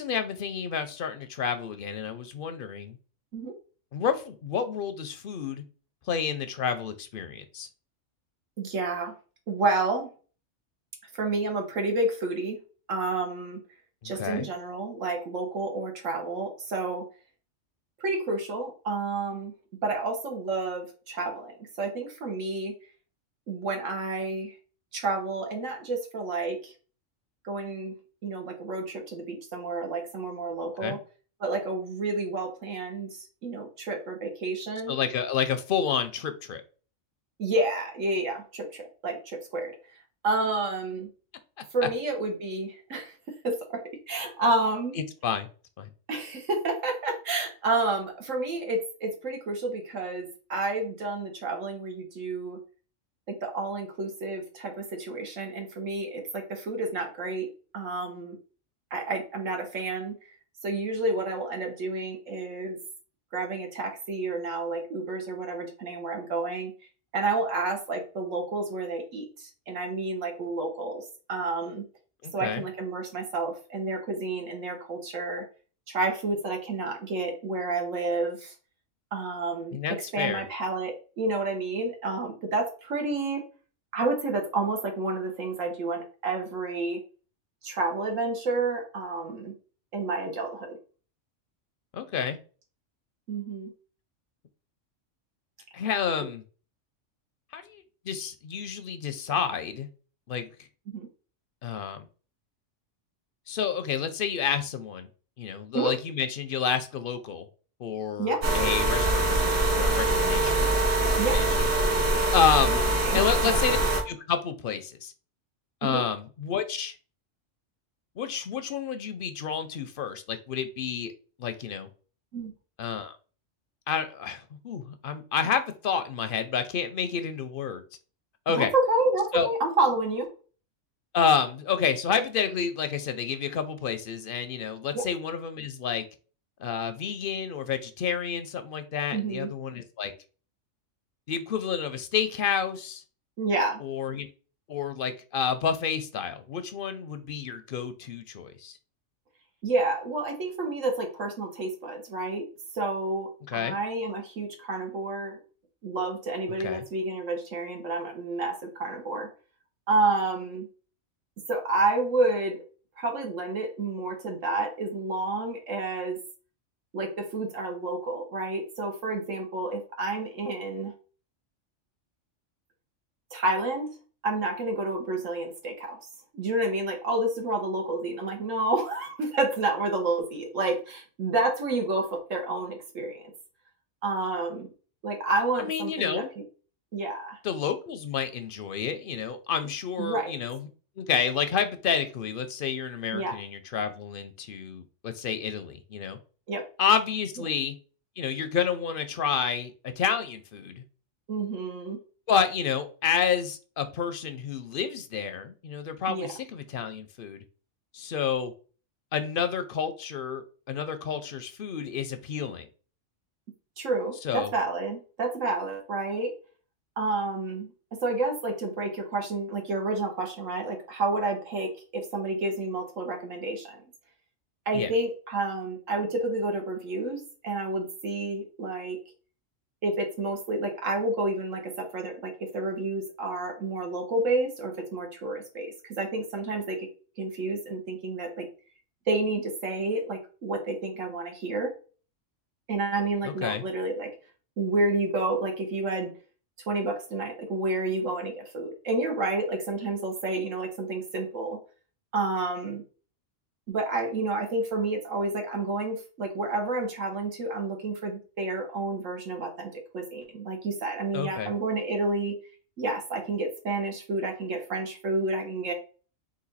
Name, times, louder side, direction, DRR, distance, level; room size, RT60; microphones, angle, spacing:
voice 1, 0.0-3.0 3.9-5.6 6.1-7.7 14.0-14.5 30.8-31.0 34.9-36.6 45.2-45.5 45.8-45.9 72.2-72.6 79.7-80.4 91.9-92.4 95.7-96.4 97.5-99.9 100.3-100.5 101.6-102.1 103.5-105.1 105.4-107.5 107.8-110.6 111.0-111.5 111.9-112.8 113.1-113.8 114.0-115.1 115.8-116.9 118.2-121.1 121.4-121.9 122.8-123.1 123.9-127.8 128.5-128.7 129.3-129.5 131.1-136.0 136.6-140.1 141.3-143.0 143.8-144.3 144.7-148.7 153.5-153.8 156.6-156.8 185.6-186.3 187.4-190.7 191.0-196.2 196.8-197.7 198.2-200.8 202.3-207.4 207.9-208.5 209.1-212.7 214.2-214.5 224.7-224.9 243.2-243.6 261.1-261.5, left 7 dB, 60° left, 9 dB, 0.6 m, -29 dB
voice 2, 8.6-9.1 9.5-10.1 11.1-12.6 12.9-13.6 14.0-17.0 18.0-19.5 19.8-22.7 23.5-24.5 24.9-26.7 27.4-27.9 28.2-31.0 31.4-35.0 37.4-39.7 40.2-41.1 41.7-43.1 43.4-45.0 46.1-52.6 53.3-57.5 57.7-58.4 58.9-60.2 60.6-62.8 63.3-66.7 67.1-71.8 72.3-75.4 75.9-78.5 79.1-79.8 80.1-83.4 83.9-87.0 87.6-89.5 89.9-90.8 93.3-93.7 100.9-101.1 105.7-105.9 108.2-108.4 111.2-111.4 112.7-112.8 113.0-113.6 115.8-116.0 122.3-122.5 128.6-130.3 134.9-135.1 139.1-139.5 143.4-143.8 149.6-152.5 152.7-155.4 155.8-159.3 159.9-160.7 161.5-162.6 163.0-166.2 166.9-170.9 173.3-173.9 174.2-176.0 176.3-183.2 184.0-184.7 185.0-186.2 186.9-187.4 190.0-190.4 193.1-193.3 196.5-196.6 201.3-202.0 206.1-206.3 213.8-216.3 217.0-217.7 218.0-223.8 224.7-229.0 229.8-236.9 237.2-238.5 239.1-241.7 242.7-244.1 244.6-246.1 246.7-251.6 252.1-252.8 253.7-262.3 262.8-265.7, right 2 dB, 90° right, 2 dB, 1.4 m, -30 dB
sound 1, 108.4-114.0, right 2 dB, 50° right, 1.2 m, -24 dB
4.1 x 2.5 x 4.0 m, 0.37 s
omnidirectional pair, 1.3 m